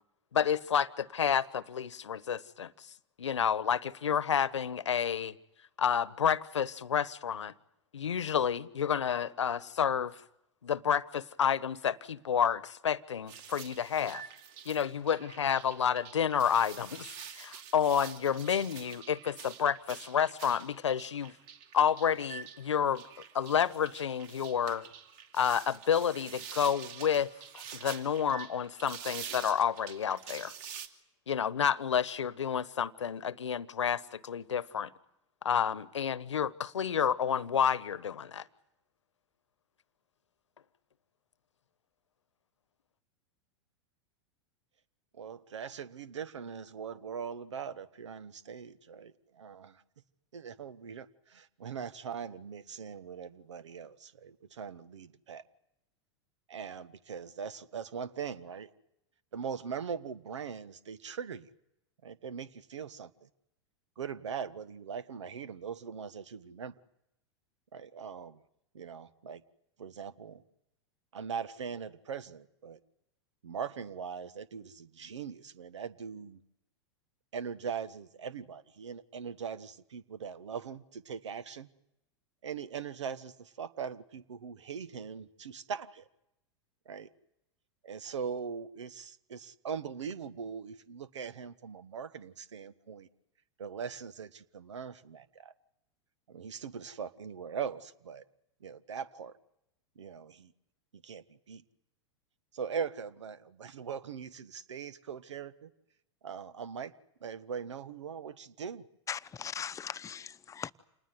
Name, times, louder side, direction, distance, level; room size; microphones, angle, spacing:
voice 1, 0.3-2.9 3.2-5.3 5.8-7.5 7.9-10.2 10.6-14.2 14.6-17.1 17.3-21.3 21.7-23.0 23.3-24.8 25.3-27.3 27.5-30.5 31.3-34.9 35.4-38.5, left 8 dB, 90° left, 1.1 m, -30 dB
sound 1, 13.3-30.9, right 8 dB, 50° right, 2.8 m, -47 dB
voice 2, 45.1-49.8 50.3-55.4 56.5-58.7 59.3-61.5 62.0-63.3 64.0-66.7 67.7-68.4 68.7-69.4 69.8-70.4 71.1-72.8 73.4-76.4 77.3-81.7 82.4-86.1 86.8-87.1 87.8-93.1 93.6-95.5 96.3-98.2 98.6-99.4 99.9-100.5 100.9-101.6 102.5-105.7 106.2-106.9 107.2-108.9, right 7 dB, 85° right, 1.6 m, -41 dB
voice 3, 109.1-110.7, left 7 dB, 20° left, 0.9 m, -39 dB
28.0 x 20.0 x 9.5 m
hypercardioid pair, 105°, 15 cm